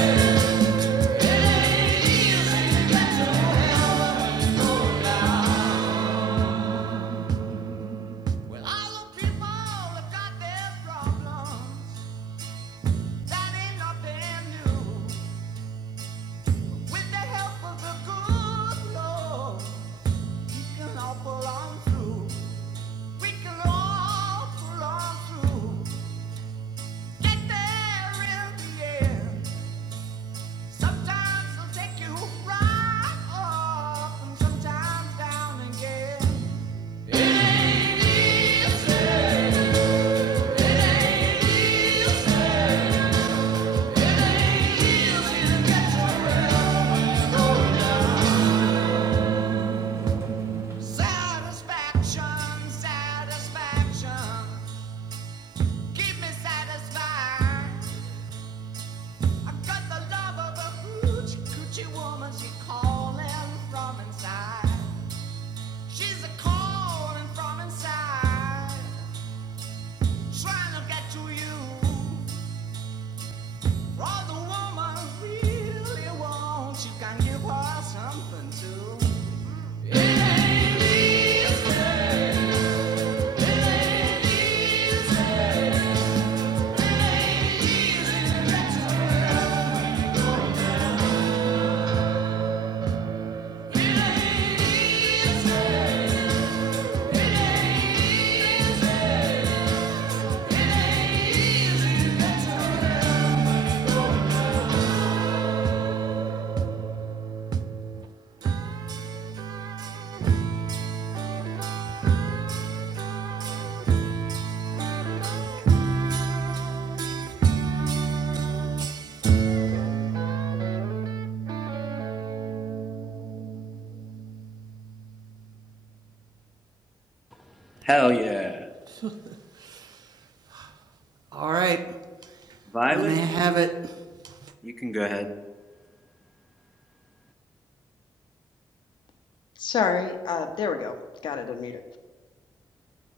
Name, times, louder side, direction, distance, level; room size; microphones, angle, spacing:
voice 1, 0.0-125.3 128.9-130.2 130.5-130.8 131.3-132.0 132.2-132.6 132.9-134.5, right 6 dB, 60° right, 0.4 m, -25 dB
sound 1, 45.6-53.6, right 1 dB, 35° right, 1.3 m, -49 dB
voice 2, 127.8-128.7 132.7-133.2 134.6-135.3, equal, ahead, 0.4 m, -24 dB
voice 3, 139.6-140.9 141.2-142.0, left 6 dB, 80° left, 0.6 m, -28 dB
7.5 x 3.8 x 4.1 m
wide cardioid pair, 170°, 8 cm